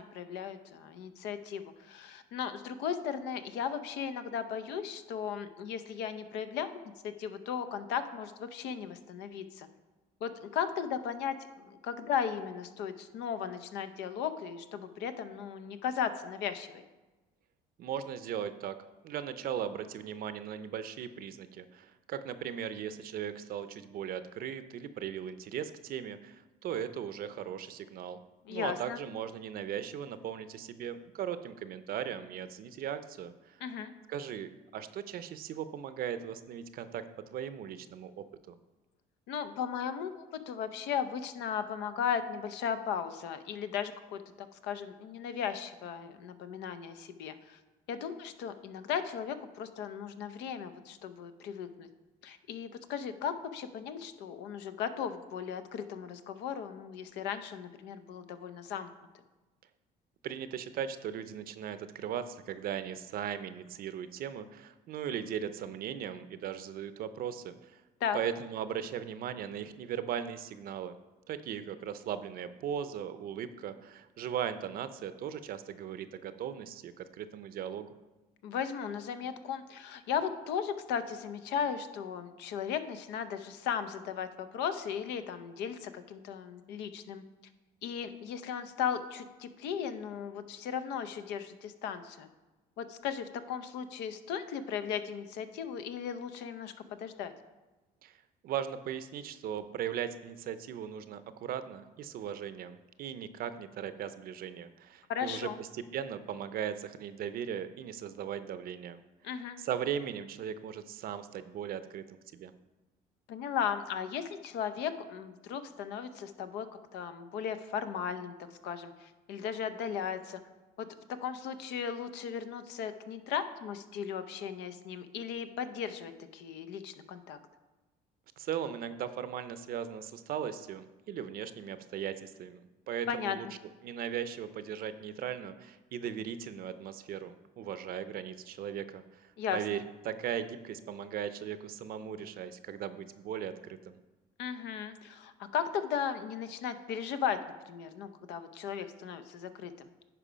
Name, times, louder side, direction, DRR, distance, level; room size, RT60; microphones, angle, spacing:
voice 1, 0.0-6.7 7.0-9.7 10.2-16.8 28.4-29.0 33.6-33.9 39.3-47.6 47.9-51.9 52.2-58.9 68.0-68.2 78.4-87.2 87.8-92.3 92.8-97.3 105.1-105.6 109.2-109.6 113.3-116.7 116.9-118.3 118.6-120.4 120.8-120.9 121.2-127.4 133.1-133.5 139.4-139.6 144.4-147.4 147.7-149.9, left 8 dB, 85° left, 11 dB, 0.7 m, -36 dB
voice 2, 17.8-18.7 19.0-28.2 28.5-33.6 34.1-37.0 37.3-38.6 60.2-67.8 68.1-71.0 71.3-77.9 98.0-98.2 98.4-109.0 109.6-112.5 128.4-133.5 133.8-144.0, right 9 dB, 60° right, 12 dB, 0.6 m, -38 dB
9.9 x 4.7 x 5.1 m, 1.1 s
cardioid pair, 110°, 17 cm